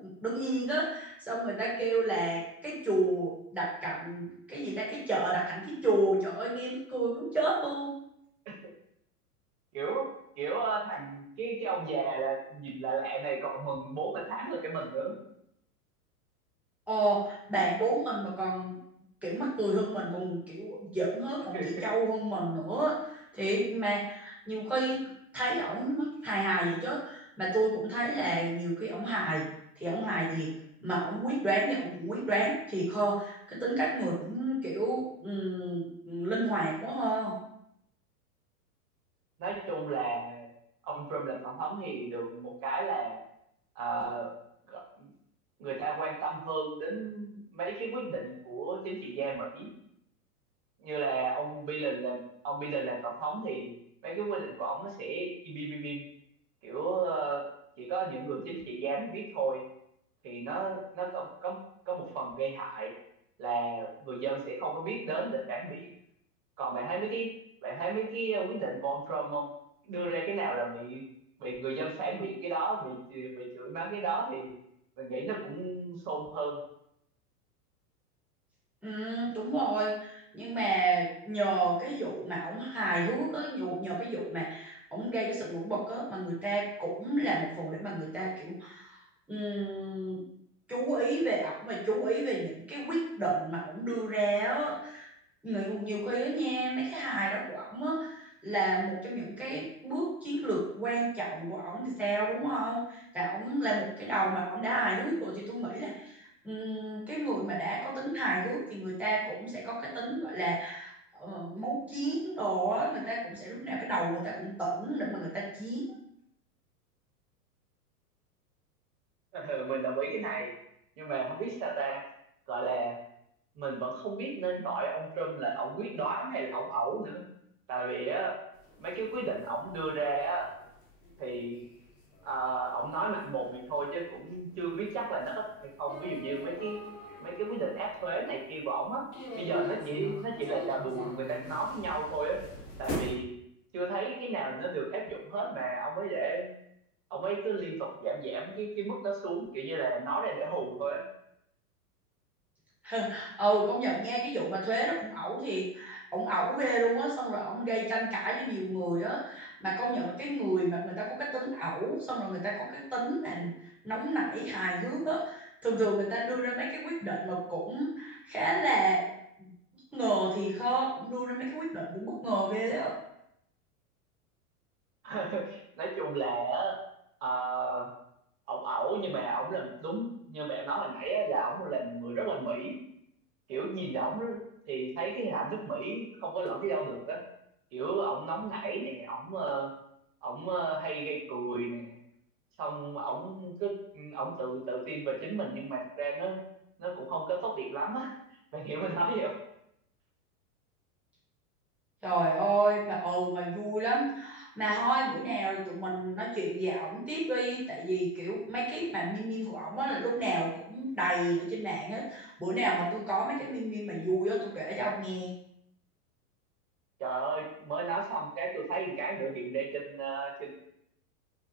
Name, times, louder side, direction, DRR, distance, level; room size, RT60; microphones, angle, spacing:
voice 1, 0.0-8.0 16.9-18.7 19.2-29.4 29.8-30.5 30.8-37.4 78.8-89.0 89.3-90.2 90.7-95.1 95.4-115.9 152.8-169.1 169.4-169.5 169.9-173.0 202.0-215.3, right 2 dB, 5° right, -6 dB, 0.6 m, -31 dB
voice 2, 9.7-10.1 10.4-15.2 21.5-21.8 39.4-40.5 40.9-43.2 43.8-44.3 44.7-45.1 45.6-49.7 50.8-52.2 52.4-53.7 54.0-56.1 56.6-57.4 57.8-59.6 60.2-61.6 61.9-62.9 63.4-65.9 66.6-67.3 67.6-69.5 69.8-71.0 71.4-74.5 75.0-76.6 119.3-120.5 121.0-122.0 122.5-123.0 123.6-127.2 127.7-128.3 128.8-130.5 131.2-131.6 132.2-136.8 137.2-139.0 139.3-142.4 142.8-143.3 143.7-146.5 147.1-151.0 175.0-176.7 177.2-177.9 178.5-182.8 183.5-184.4 184.7-187.2 187.7-189.7 190.2-192.0 192.6-196.4 196.8-198.1 198.5-199.3 217.0-220.6, right 4 dB, 40° right, -1 dB, 0.8 m, -34 dB
Budapest metro, 128.6-138.4 139.1-143.1, left 2 dB, 45° left, 0.9 m, -42 dB
2.7 x 2.0 x 2.5 m, 0.74 s
hypercardioid pair, 110°, 47 cm